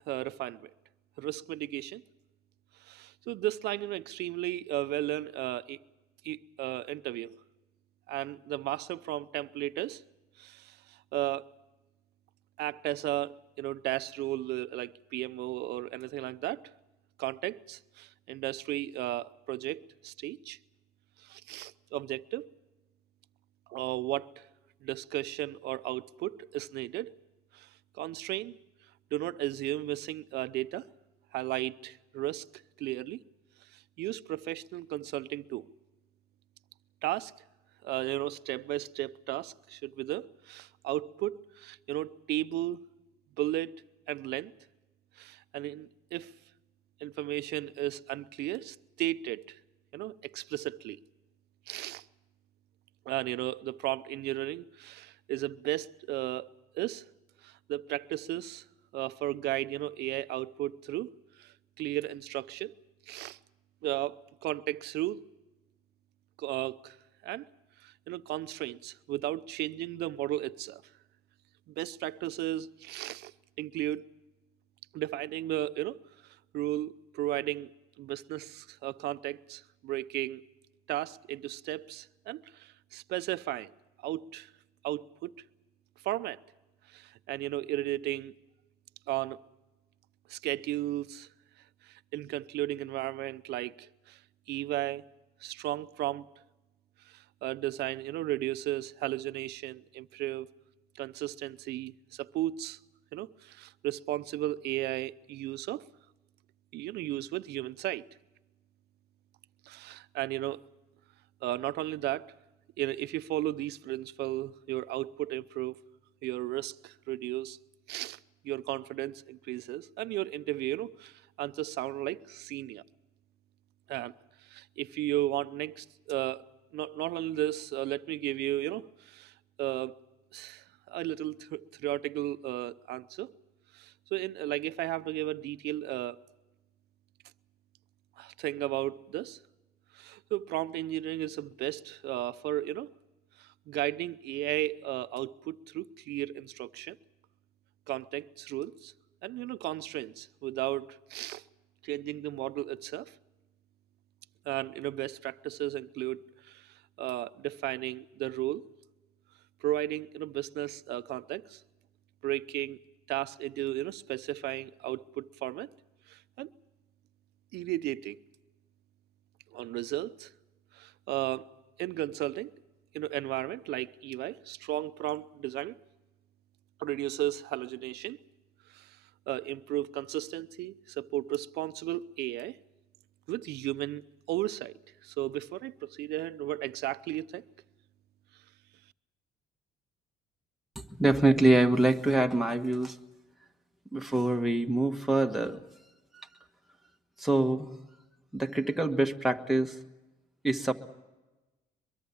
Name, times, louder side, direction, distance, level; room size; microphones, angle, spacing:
voice 1, 0.1-0.7 1.2-2.0 2.9-5.8 6.2-7.4 8.1-10.0 10.4-11.4 12.6-16.6 17.2-20.6 21.2-22.5 23.7-24.4 24.8-27.1 27.5-27.7 28.0-28.6 29.1-30.9 31.3-33.2 33.7-35.7 37.0-37.3 37.8-42.8 43.4-43.7 44.1-44.5 45.2-46.3 47.0-49.6 49.9-51.0 51.7-52.0 53.1-56.5 56.7-57.0 57.4-58.6 58.9-61.1 61.4-62.7 63.1-63.4 63.8-65.2 66.4-67.0 67.2-67.5 67.8-70.8 71.7-73.3 73.6-74.0 74.9-76.0 76.5-77.7 78.0-80.4 80.9-83.7 84.0-84.5 84.8-85.3 86.0-86.4 86.9-88.3 89.1-89.4 90.3-91.3 91.8-94.2 94.5-95.0 95.4-96.3 97.1-100.5 100.9-102.8 103.1-105.9 106.7-108.0 109.7-110.6 111.4-112.3 112.8-115.8 116.2-117.6 117.9-118.2 118.4-122.8 123.9-124.1 124.5-126.4 126.7-129.3 129.6-130.0 130.3-133.3 133.7-136.2 138.2-139.4 139.9-142.9 143.4-147.0 147.9-148.9 149.2-151.4 151.8-153.1 154.5-156.7 157.0-158.6 159.6-161.6 162.2-162.8 163.1-165.7 166.1-166.5 167.5-168.2 169.5-170.3 170.7-171.5 171.8-172.5 172.9-175.8 176.8-178.2 178.7-179.0 179.3-182.6 183.3-184.0 184.3-184.7 185.0-187.4, right 15 dB, 75° right, 0.7 m, -34 dB
voice 2, 190.7-193.0 193.9-195.6 197.2-197.7 198.3-199.7 200.4-200.7, right 2 dB, ahead, 1.6 m, -25 dB
23.5 x 22.5 x 7.2 m
cardioid pair, 110°, 17 cm